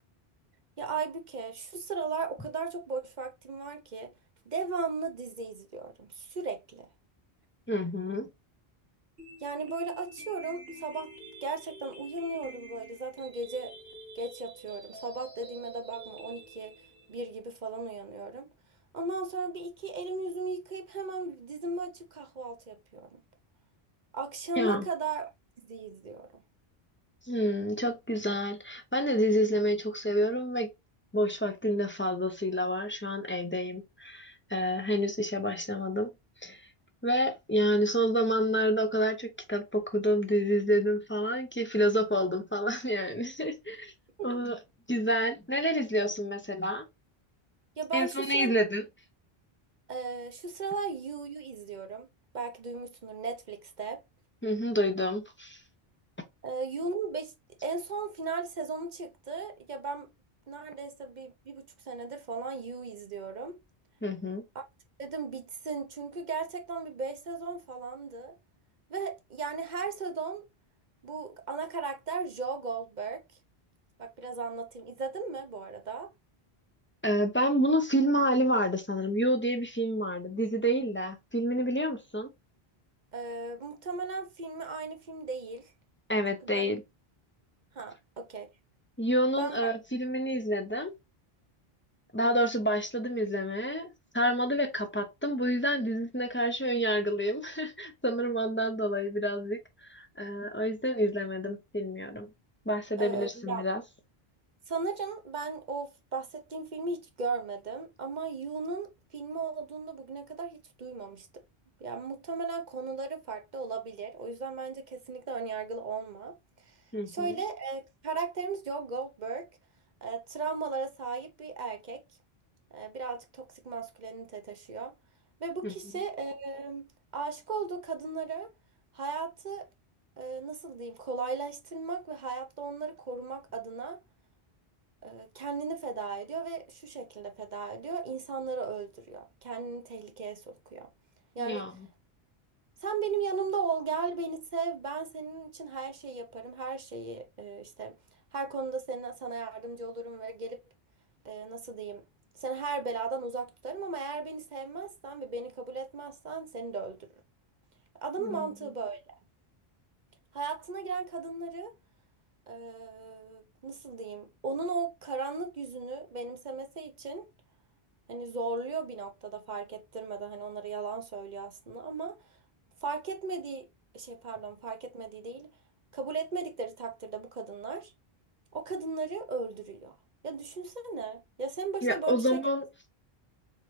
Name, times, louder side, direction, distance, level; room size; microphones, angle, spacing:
voice 1, 0.8-4.1 4.5-6.9 9.4-11.1 11.4-13.7 14.1-16.7 17.1-18.5 18.9-23.2 24.1-25.3 25.6-26.4 44.2-44.4 47.8-48.5 49.9-52.1 52.3-54.0 56.4-57.3 57.6-60.1 60.5-63.6 64.5-64.6 65.0-68.3 68.9-70.4 71.0-73.2 74.0-76.1 83.1-85.7 86.4-86.7 87.8-88.5 89.4-89.7 103.0-103.6 104.7-108.9 109.1-111.3 111.8-116.3 116.7-116.8 117.1-119.5 120.0-122.0 122.7-124.9 125.4-128.5 128.9-129.7 130.2-134.0 135.0-140.9 141.3-141.7 142.8-148.0 148.3-150.6 151.2-152.0 152.4-157.1 158.0-159.0 160.3-161.7 162.5-167.3 168.1-172.2 172.8-173.7 173.9-175.5 175.9-177.9 178.5-179.9 180.2-182.4, right 4 dB, 50° right, 0.8 m, -36 dB
voice 2, 7.7-8.3 24.6-24.9 27.2-30.7 31.1-36.1 36.4-36.7 37.0-43.9 44.2-44.6 44.9-46.8 47.9-48.8 54.4-55.6 64.0-64.4 77.0-82.3 86.1-86.8 89.0-90.9 92.1-102.3 102.7-103.8 116.9-117.3 125.6-125.7 141.4-141.7 158.2-158.5 181.8-182.6, equal, 15° left, 0.6 m, -29 dB
sound 1, 9.2-17.2, right 2 dB, 65° right, 1.9 m, -48 dB
3.9 x 3.8 x 3.0 m
omnidirectional pair, 1.0 m